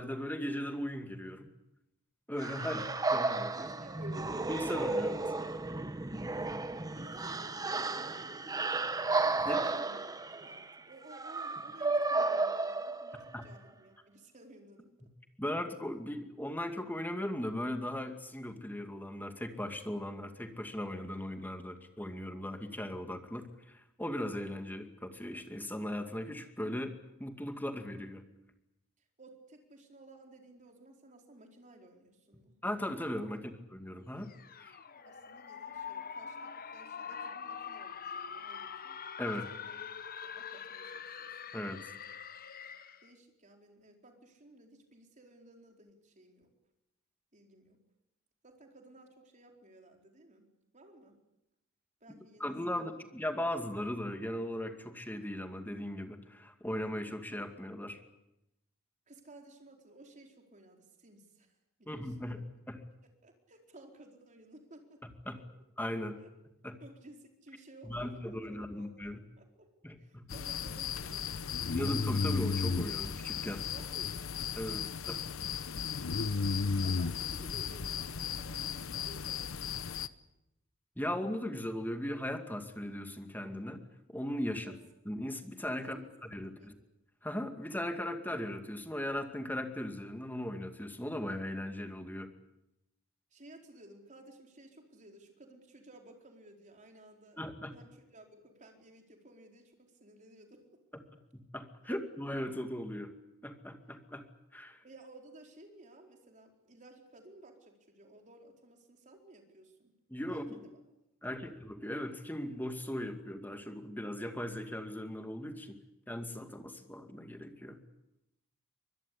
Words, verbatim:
Ya da böyle geceler oyun giriyorum. Öyle hani bilgisayar oynuyorum. Ne? Ben artık bir, online çok oynamıyorum da böyle daha single player olanlar, tek başta olanlar, tek başına oynadığın oyunlarda oynuyorum, daha hikaye odaklı. O biraz eğlence katıyor işte insanın hayatına, küçük böyle mutluluklar veriyor. O tek başına olan dediğinde o zaman sen aslında makinayla oynuyorsun. Ha tabii tabii makineyle oynuyorum ha. Aslında benim şey, karşıdaki Evet, evet. Değişik ya benim. Evet bak düşündüm de hiç bilgisayar oyunlarına da hiç şeyim yok. İlgim yok. Zaten kadınlar çok şey yapmıyor herhalde değil mi? Var mı? Belki yeni Kadınlar da nesilde ya bazıları da genel olarak çok şey değil ama dediğin gibi oynamayı çok şey yapmıyorlar. kız kardeşim hatırlıyor. O şey çok oynardı. Sims biliyorsun. Tam kadın oyunu. Aynen. Çok cinsiyetçi bir şey olmayan Ben de kadın oynardım oyunu. diye. Ya da tabii tabii onu çok oynadım küçükken. Nasıl? Evet. Ya onda da güzel oluyor. Bir hayat tasvir ediyorsun kendine. Onu yaşatıyorsun. İns- Bir tane karakter yaratıyorsun. Haha, bir tane karakter yaratıyorsun. O yarattığın karakter üzerinden onu oynatıyorsun. O da bayağı eğlenceli oluyor. Şeyi hatırlıyorum. Kardeşim şey çok kızıyordu. Şu kadın bir çocuğa bakamıyor diye. Aynı anda hem çocuğa bakıp hem yemek yapamıyor diye çok sinirleniyordu. Bu evet o da oluyor. Veya orada da şey mi ya? Mesela illaki kadın mı bakacak çocuğa? O rol atamasını sen mi yapıyorsun? Yo. Erkek de bak. Erkek de bakıyor. Evet, kim boşsa o yapıyor. Daha çok biraz yapay zeka üzerinden olduğu için kendisi ataması bağına gerekiyor.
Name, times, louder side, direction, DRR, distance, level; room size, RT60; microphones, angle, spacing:
voice 1, 0.0-1.5 2.3-2.8 3.1-3.7 4.5-5.2 9.4-9.6 13.3-13.4 15.4-26.9 27.2-28.2 32.6-34.3 34.6-34.8 39.2-39.4 41.5-42.0 52.4-58.0 61.9-62.8 65.3-65.4 65.8-66.2 66.6-66.8 67.8-69.2 69.8-70.3 71.7-73.6 74.6-75.2 81.0-83.8 84.1-84.8 85.0-86.0 86.3-86.7 87.2-92.3 97.4-97.7 101.3-103.1 103.4-104.2 104.5-104.8 110.1-110.6 111.2-115.8 116.1-117.8, left 1 dB, 10° left, 6 dB, 2.3 m, -38 dB
sound 1, 2.4-13.4, right 3 dB, 20° right, 0.9 m, -33 dB
voice 2, 2.6-2.9 3.5-4.2 6.7-8.7 9.4-14.9 29.2-32.5 33.4-33.5 35.0-39.0 39.3-39.8 40.2-41.4 43.0-46.5 47.3-47.8 48.4-50.5 50.7-51.2 52.0-53.1 59.1-61.5 61.8-62.5 63.2-65.0 66.2-66.3 66.8-69.7 70.0-71.8 73.7-74.3 76.5-80.0 84.6-84.8 85.8-86.0 86.5-86.8 93.3-97.4 97.7-100.8 101.9-102.0 104.8-109.9 110.3-110.6 111.3-111.5, right 1 dB, 40° right, 3 dB, 4.4 m, -56 dB
sound 2, 34.2-43.1, left 7 dB, 45° left, 1.2 m, -44 dB
sound 3, 70.3-80.1, left 5 dB, 75° left, 0.9 m, -35 dB
24.5 x 21.0 x 8.5 m, 0.89 s
head